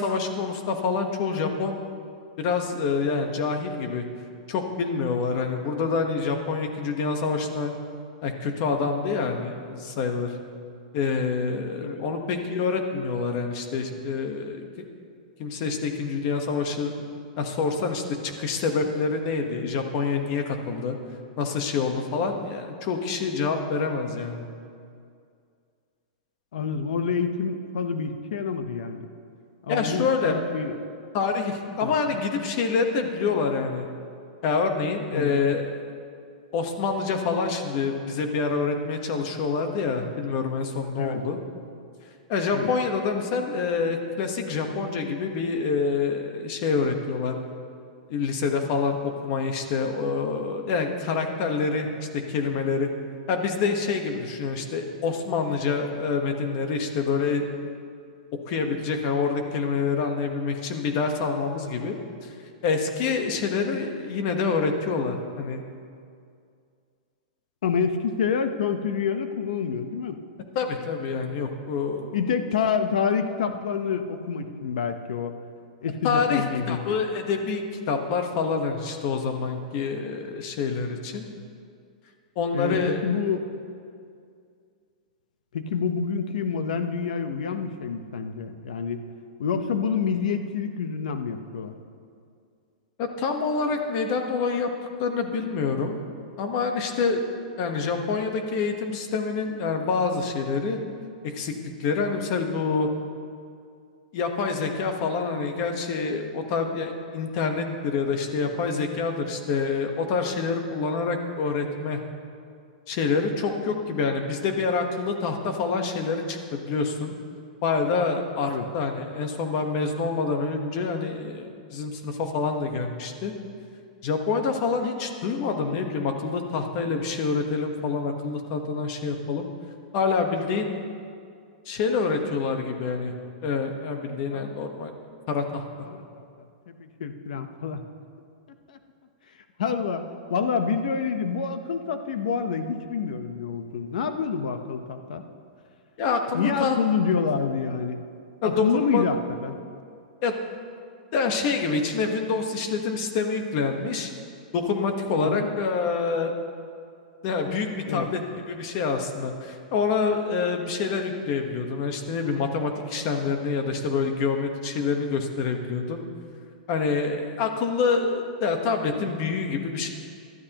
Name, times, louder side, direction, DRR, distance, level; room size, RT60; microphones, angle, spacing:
voice 1, 0.0-1.8 2.4-4.0 4.5-7.7 8.2-10.3 10.9-14.9 15.4-17.0 17.4-21.0 21.4-24.4 29.7-30.3 31.1-33.9 34.4-35.8 36.5-41.4 42.3-47.4 48.1-51.9 52.1-52.9 53.3-57.4 58.5-62.0 62.2-62.3 62.6-65.6 70.5-72.1 76.0-81.2 82.4-83.0 93.0-94.7 95.0-96.0 96.4-97.2 97.6-100.8 101.2-101.5 101.8-102.9 104.1-112.0 112.9-117.1 117.6-123.3 124.0-129.5 129.9-130.7 131.7-133.1 133.4-134.9 135.3-135.6 146.0-146.8 148.4-149.0 150.2-150.3 151.1-154.1 154.5-156.3 157.2-158.2 158.5-166.0 166.7-169.9, left 5 dB, 40° left, 5 dB, 1.2 m, -26 dB
voice 2, 26.5-29.1 29.6-30.8 31.8-32.2 35.1-35.4 41.0-41.2 42.5-42.7 67.6-70.2 72.1-75.3 75.8-77.0 82.5-83.5 85.5-89.0 89.4-91.7 118.4-118.7 134.3-134.7 135.8-136.2 136.7-137.8 138.7-138.8 139.6-140.0 140.3-145.3 146.3-148.0 148.4-149.2 149.4-149.6 155.2-155.5 157.9-158.1, left 6 dB, 75° left, 8 dB, 0.9 m, -27 dB
19.0 x 12.5 x 3.0 m, 2.3 s
supercardioid pair, 160°, 4 cm